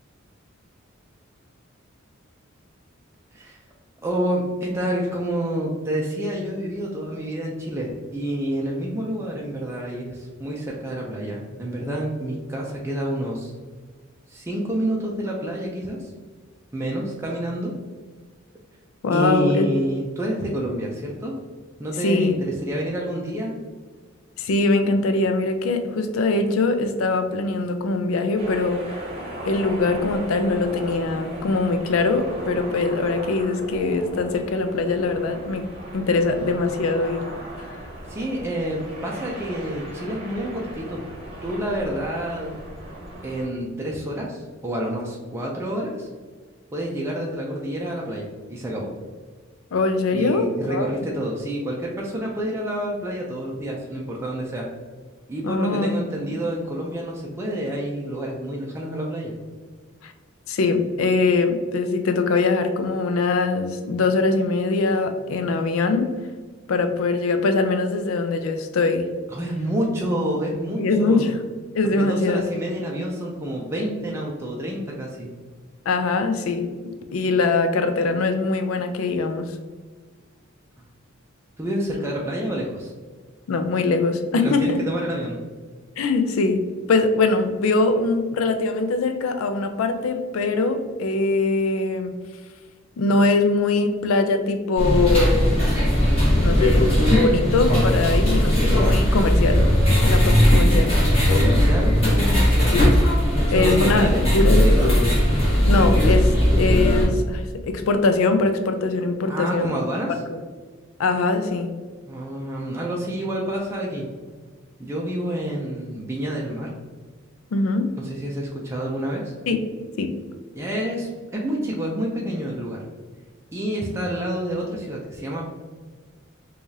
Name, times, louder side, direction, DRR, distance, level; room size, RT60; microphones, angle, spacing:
voice 1, 4.0-13.5 14.3-16.0 16.7-17.7 19.1-21.4 21.8-23.5 38.1-41.0 41.4-42.6 43.2-46.1 46.7-48.9 50.1-54.7 55.3-59.4 69.3-71.3 72.0-75.3 81.6-82.9 84.3-85.4 101.3-102.7 103.3-104.9 109.3-110.2 112.1-114.1 114.8-116.7 118.0-119.3 120.5-122.8 123.5-125.4, right 1 dB, 15° right, -2 dB, 0.4 m, -28 dB
voice 2, 19.0-19.7 22.0-22.4 24.4-28.8 29.4-35.7 35.9-37.3 49.7-50.9 55.4-56.0 60.0-60.1 60.5-66.1 66.7-69.1 70.8-71.4 71.7-72.5 75.9-79.5 83.5-84.8 86.0-86.6 86.9-92.2 93.0-95.6 96.3-99.7 100.0-101.0 102.7-102.9 103.5-105.0 105.6-106.3 106.6-109.7 110.3-110.4 111.0-111.7 117.5-117.9 119.5-119.6 120.0-120.2, left 3 dB, 90° left, 8 dB, 0.4 m, -22 dB
sound 1, 28.4-43.5, right 1 dB, 30° right, 0.9 m, -37 dB
sound 2, 94.8-107.1, equal, 30° left, 1.3 m, -18 dB
4.7 x 2.4 x 2.7 m, 1.5 s
head